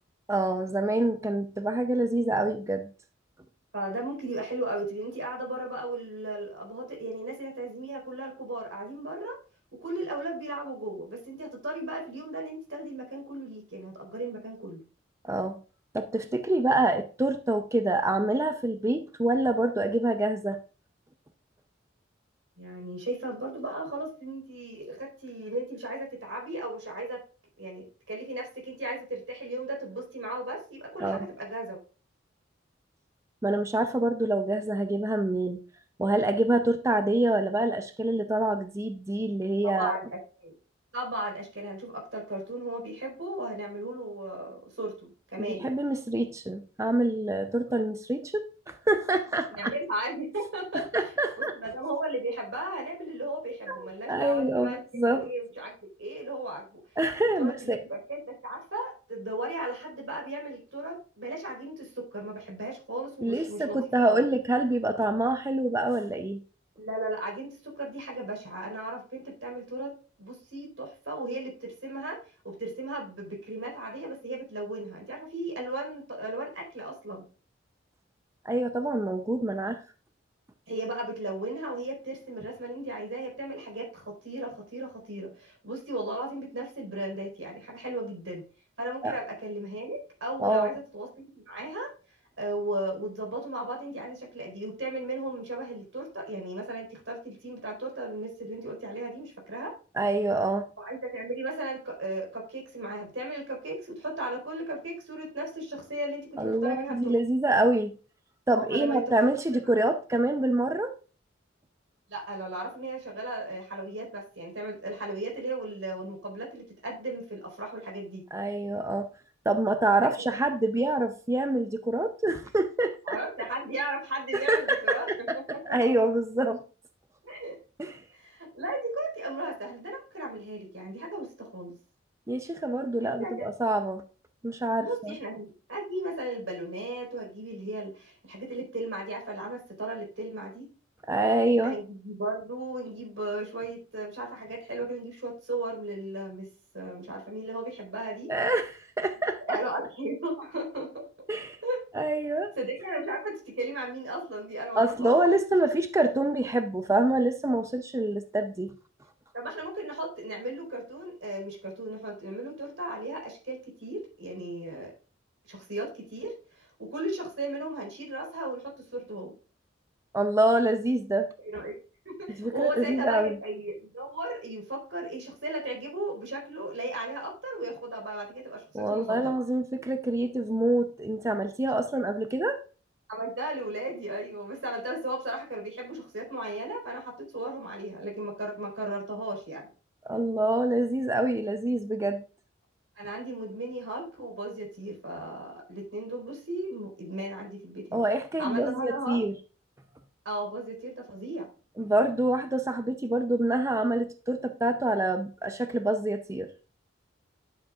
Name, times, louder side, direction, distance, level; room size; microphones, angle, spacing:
voice 1, 0.3-2.9 15.2-15.6 15.9-20.6 31.0-31.2 33.4-35.6 36.0-40.0 45.4-49.7 50.9-51.5 53.7-55.3 57.0-57.8 63.2-66.4 78.5-79.8 89.0-89.1 90.4-90.7 99.9-100.7 106.4-107.9 108.5-110.9 118.3-119.1 119.5-123.2 124.3-126.6 127.8-128.0 132.3-134.0 134.4-135.2 141.1-141.8 148.3-148.7 149.0-149.6 151.3-151.6 151.9-152.5 154.8-158.7 170.1-171.3 172.4-173.4 178.7-182.6 190.1-192.2 197.9-199.3 201.8-206.5, right 1 dB, 15° right, 0.6 m, -26 dB
voice 2, 3.7-9.4 9.8-14.8 22.6-27.2 27.6-31.8 39.6-40.5 40.9-45.7 49.6-51.0 51.5-56.8 57.4-63.8 64.1-64.3 66.8-72.2 72.4-77.2 80.7-88.4 88.8-91.9 92.4-99.7 100.8-107.2 108.5-109.0 112.1-118.2 120.0-120.3 123.0-125.1 125.3-125.8 127.2-127.6 128.1-131.7 133.0-133.4 134.8-140.7 141.6-146.5 146.7-148.3 149.4-151.3 151.6-151.8 152.6-155.2 159.3-164.9 165.5-169.4 171.4-171.8 172.0-179.3 183.1-189.7 193.0-198.0 198.4-199.3 200.2-201.5, right 2 dB, 90° right, 4.3 m, -35 dB
11.0 x 7.4 x 2.4 m
head